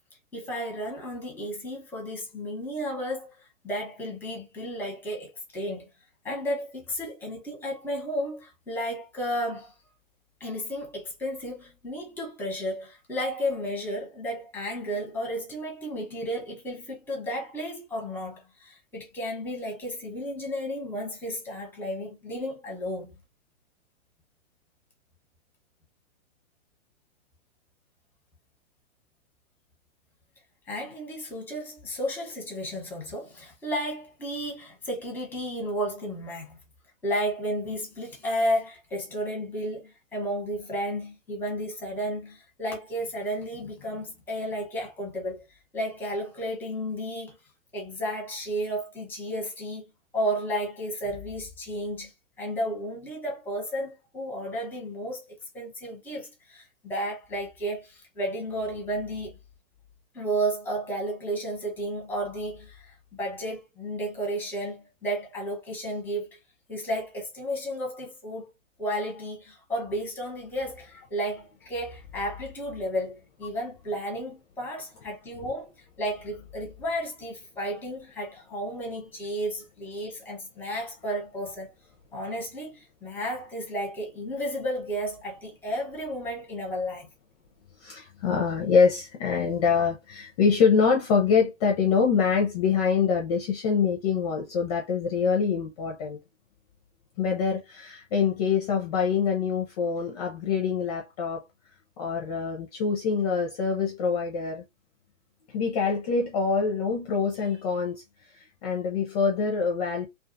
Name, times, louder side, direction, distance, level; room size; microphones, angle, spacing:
voice 1, 0.3-5.9 6.2-9.7 10.4-23.1 30.7-36.6 37.0-45.4 45.7-47.4 47.7-55.2 55.5-59.3 60.1-66.4 66.7-68.5 68.8-81.7 82.1-87.1, equal, 5° left, 0.8 m, -33 dB
voice 2, 87.8-96.2 97.2-101.4 102.0-104.6 105.5-108.0 108.3-110.1, left 5 dB, 30° left, 0.5 m, -25 dB
2.4 x 2.3 x 2.5 m
hypercardioid pair, 140°, 38 cm